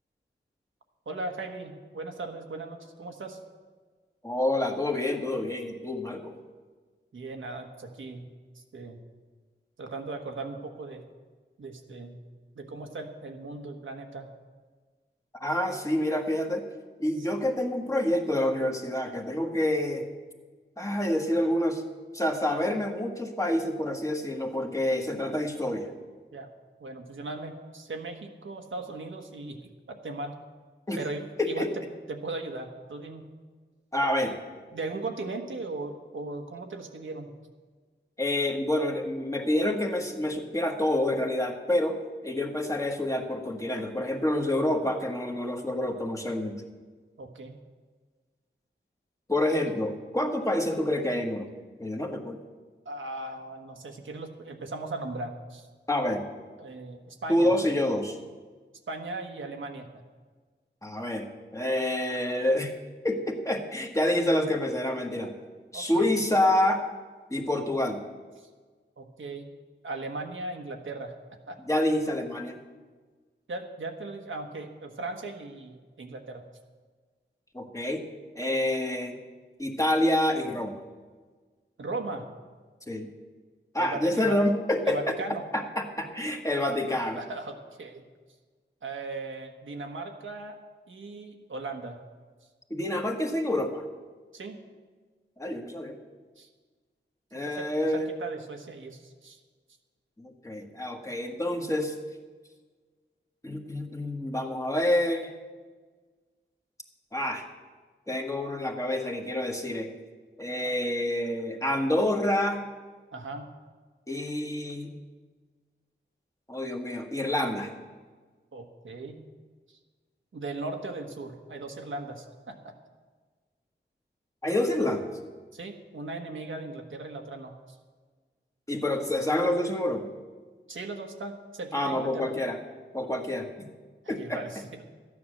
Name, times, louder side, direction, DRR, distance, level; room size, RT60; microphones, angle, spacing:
voice 1, 1.1-3.4 7.1-8.3 8.5-9.0 9.8-11.0 11.6-12.2 12.5-14.3 26.3-26.5 26.8-30.3 31.0-31.8 32.1-33.2 34.7-37.3 44.5-44.6 47.2-47.6 52.8-55.7 56.6-57.5 58.9-59.9 65.7-66.1 69.0-69.5 69.8-71.1 71.5-71.6 73.5-76.4 81.8-82.3 83.8-84.4 84.8-85.4 87.2-88.1 88.8-90.6 90.9-92.0 94.3-94.6 96.4-96.5 97.4-99.4 110.6-110.7 113.1-113.5 118.5-119.2 119.7-119.8 120.3-122.7 125.5-127.6 130.7-132.3 134.0-134.8, right 2 dB, 90° right, 2 dB, 1.4 m, -38 dB
voice 2, 4.2-6.3 15.4-16.6 17.0-20.1 20.8-21.8 22.1-25.9 30.9-31.0 31.4-31.7 33.9-34.3 38.2-46.6 49.3-51.5 51.8-52.4 55.9-56.2 57.3-58.2 60.8-61.3 61.5-62.7 63.0-65.3 65.7-66.8 67.3-68.0 71.7-72.6 77.5-78.1 78.3-79.2 79.6-80.8 82.9-83.1 83.7-85.2 85.5-87.2 92.7-93.8 95.4-96.0 97.3-98.1 100.2-101.9 103.4-105.3 107.1-107.4 108.1-109.9 110.4-112.6 114.1-115.0 116.5-117.7 124.4-125.1 128.7-130.1 131.7-132.6 132.9-133.7 134.1-134.4, left 1 dB, 15° left, 2 dB, 1.5 m, -27 dB
13.0 x 9.5 x 6.6 m, 1.4 s
wide cardioid pair, 75°, 20 cm